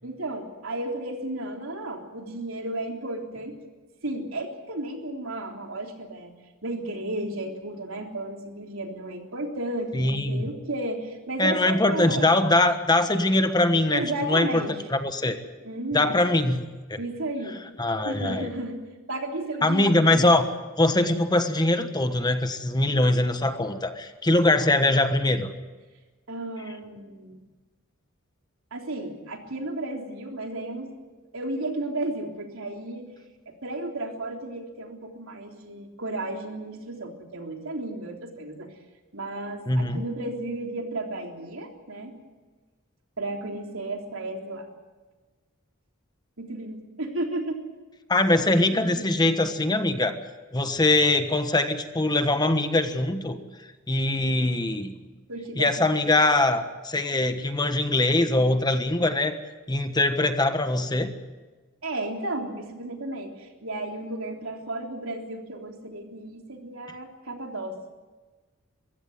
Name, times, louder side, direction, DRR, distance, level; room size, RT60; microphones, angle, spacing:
voice 1, 0.0-3.6 4.0-6.3 6.6-12.5 13.9-14.7 15.6-16.1 17.0-17.6 18.0-18.8 19.1-20.2 26.3-27.4 28.7-30.9 31.3-33.1 33.4-38.7 39.1-42.2 43.2-44.7 46.4-47.6 48.8-49.4 55.3-55.9 61.8-67.9, right 1 dB, 85° right, 2 dB, 3.5 m, -33 dB
voice 2, 9.9-10.4 11.4-15.3 15.9-16.6 16.9-17.0 17.8-18.5 19.6-20.4 20.8-25.5 39.7-40.0 48.1-50.1 50.5-53.4 53.9-54.9 55.6-59.3 59.7-61.1, left 2 dB, 20° left, 8 dB, 1.3 m, -22 dB
23.5 x 15.5 x 9.4 m, 1.3 s
head